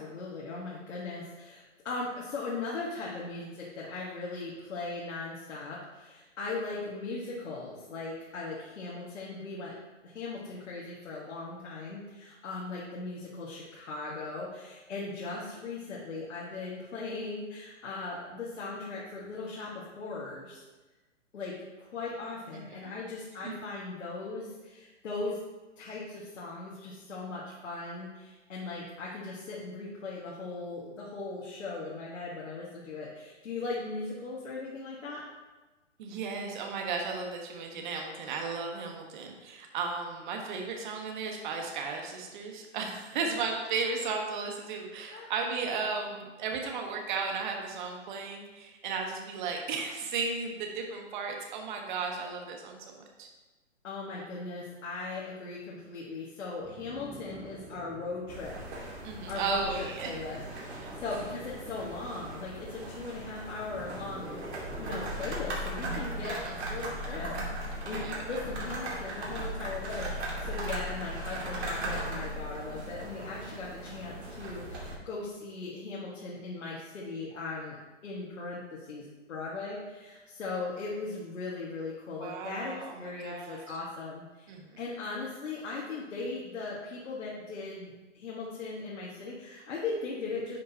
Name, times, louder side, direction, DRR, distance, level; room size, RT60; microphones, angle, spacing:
voice 1, 0.0-9.7 10.0-20.6 21.3-25.4 25.8-35.2 45.1-45.3 53.8-58.6 59.3-60.4 60.7-64.4 64.8-90.6, left 3 dB, 75° left, -5 dB, 1.8 m, -38 dB
voice 2, 22.5-22.9 23.4-23.5 36.0-53.3 59.0-60.1 60.8-61.2 66.2-66.5 67.9-68.2 82.2-83.8 84.5-84.8, right 4 dB, 40° right, 2 dB, 1.3 m, -35 dB
sound 1, 56.6-58.6 60.3-62.0 63.3-65.6 66.9-67.0, right 1 dB, 5° right, 0.5 m, -47 dB
sound 2, 58.3-75.0, right 1 dB, 60° right, 2.4 m, -38 dB
9.9 x 5.2 x 2.8 m, 1.2 s
hypercardioid pair, 145°, 37 cm